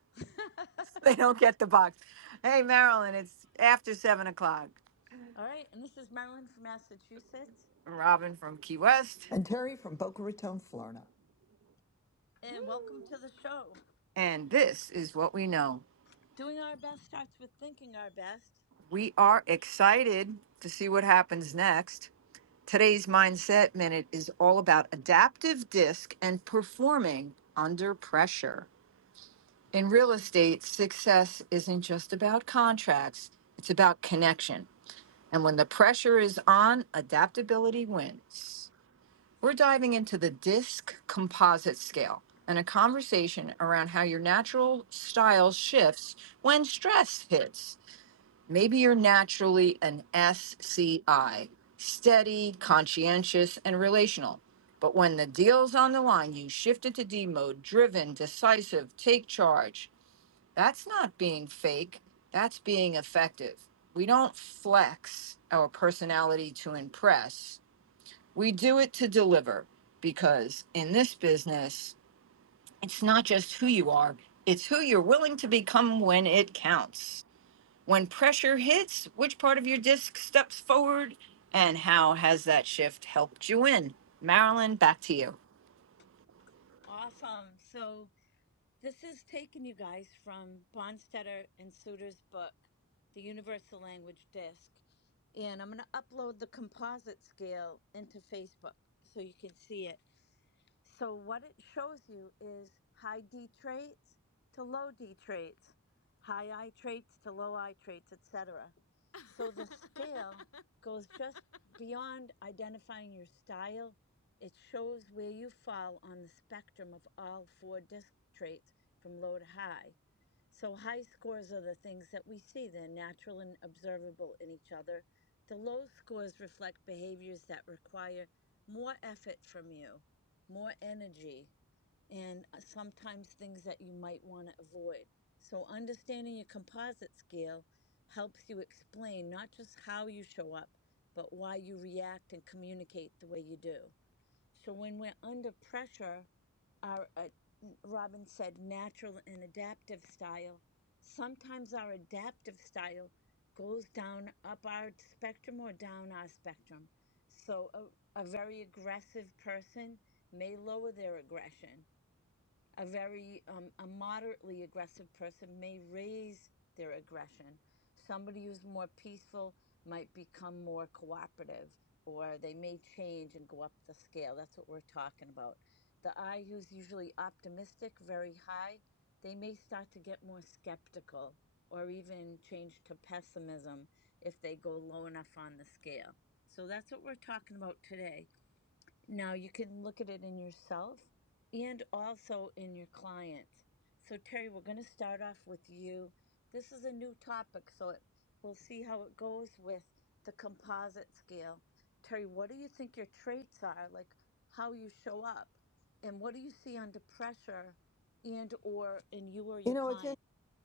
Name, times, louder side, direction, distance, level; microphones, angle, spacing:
voice 1, 0.1-1.1 5.3-7.5 12.4-13.9 16.3-18.5 86.8-88.1 88.8-92.5 93.1-94.7 95.3-98.7 99.0-100.0 100.9-102.7 103.0-104.0 104.5-105.7 106.2-108.0 108.3-108.7 109.4-110.4 110.8-111.4 111.6-113.9 114.4-118.1 118.3-118.6 119.0-119.9 120.6-125.0 125.5-128.3 128.7-130.0 130.5-131.5 132.1-135.0 135.4-136.9 137.3-137.6 138.1-140.7 141.2-143.9 144.6-146.3 146.8-147.3 147.6-150.6 151.1-153.1 153.6-156.9 157.3-160.0 160.3-161.8 162.8-166.4 166.8-167.6 168.0-169.5 169.8-171.7 172.1-175.5 176.0-178.8 179.2-181.4 181.7-183.9 184.2-186.1 186.5-188.3 189.1-191.1 191.5-193.4 194.0-196.1 196.5-198.0 198.4-199.8 200.2-201.6 202.0-204.1 204.5-205.5 206.0-207.7 208.2-210.2, left 4 dB, 50° left, 1.1 m, -44 dB
voice 2, 1.1-3.3 3.6-4.7 5.1-5.3 7.9-9.3 12.5-12.8 14.2-15.8 18.9-22.0 22.7-28.6 29.7-33.3 33.6-35.0 35.3-38.7 39.4-42.2 42.5-48.0 48.5-51.5 51.8-54.4 54.8-59.9 60.6-61.9 62.3-63.6 64.0-67.6 68.1-69.6 70.0-71.9 72.8-74.2 74.5-77.2 77.9-81.1 81.5-83.9 84.2-85.4, right 8 dB, 60° right, 0.4 m, -27 dB
voice 3, 9.3-11.1 209.7-210.2, left 2 dB, 15° left, 0.4 m, -36 dB
Laughter, 109.1-110.6 111.1-112.0, left 3 dB, 85° left, 4.4 m, -49 dB
head